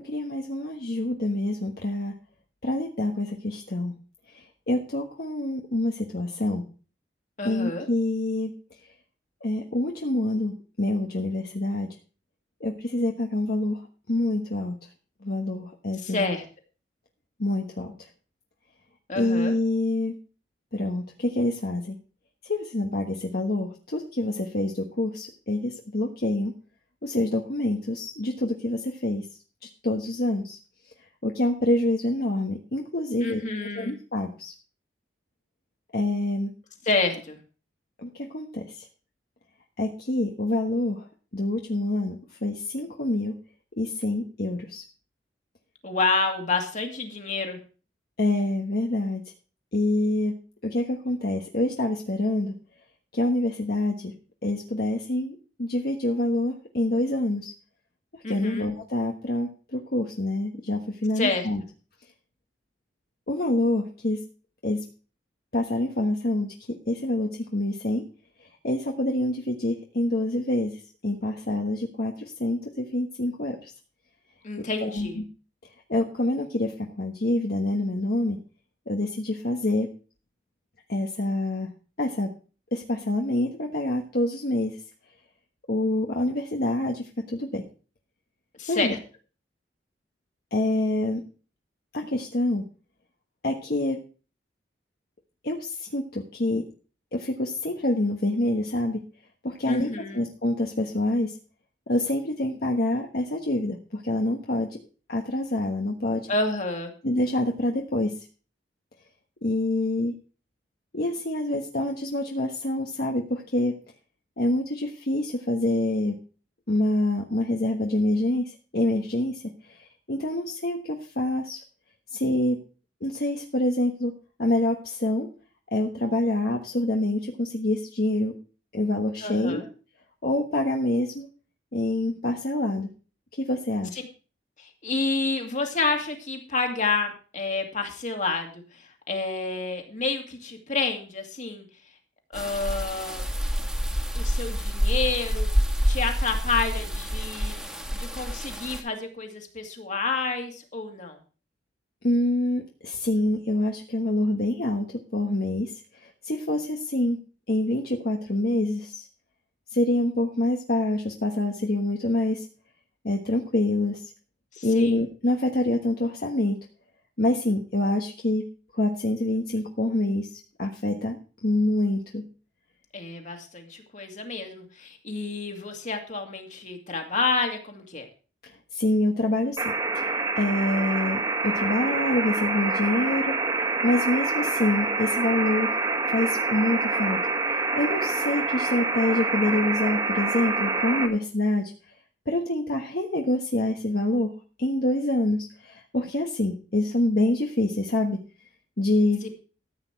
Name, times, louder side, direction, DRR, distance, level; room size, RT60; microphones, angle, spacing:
voice 1, 0.0-2.1 2.6-3.9 4.3-6.6 7.4-8.5 9.4-11.9 12.6-13.8 14.1-14.8 15.2-16.3 17.4-17.9 19.2-20.1 20.7-22.0 22.4-26.5 27.0-29.3 29.8-30.6 31.2-33.4 33.8-34.5 35.9-36.5 38.0-38.9 39.8-41.1 41.3-42.2 42.4-43.3 43.8-44.8 48.2-49.2 49.7-50.3 50.6-52.5 53.1-54.1 54.4-57.5 58.3-61.6 63.3-64.2 64.6-64.8 65.5-68.0 68.6-70.7 71.0-73.7 74.8-75.2 75.9-78.4 78.9-79.9 80.9-81.7 82.0-82.3 82.7-84.8 85.7-87.6 88.7-89.0 90.5-91.2 91.9-92.6 93.4-94.0 95.4-96.6 97.1-99.0 99.4-101.3 101.9-104.8 105.1-106.3 107.0-108.1 109.4-110.1 110.9-113.8 114.4-116.2 116.7-119.4 119.7-121.6 122.1-122.6 123.0-124.1 124.4-125.3 125.7-128.3 128.7-129.6 130.2-131.3 131.7-132.9 133.4-134.0 152.0-155.7 156.0-157.2 157.5-159.1 159.7-162.5 163.0-164.1 164.6-166.6 167.2-168.4 168.7-172.2 178.4-179.6 179.9-180.1 180.4-185.7 186.1-187.2 187.5-191.7 192.3-194.3 194.6-198.2 198.8-199.2, left 1 dB, 60° left, 2 dB, 1.3 m, -26 dB
voice 2, 7.4-7.9 16.0-16.4 19.1-19.5 33.2-34.0 36.8-37.4 45.8-47.6 58.2-58.7 61.2-61.5 74.4-75.2 88.6-89.0 99.7-100.2 106.3-106.9 129.2-129.7 133.9-134.0 134.6-141.7 142.3-143.2 144.1-147.6 147.9-151.2 164.5-165.0 172.9-178.1, left 3 dB, 45° left, 4 dB, 2.3 m, -29 dB
sound 1, 142.3-148.8, equal, 5° right, 1.7 m, -27 dB
sound 2, 179.6-191.1, right 3 dB, 25° right, 1.6 m, -26 dB
14.5 x 8.4 x 4.6 m, 0.37 s
head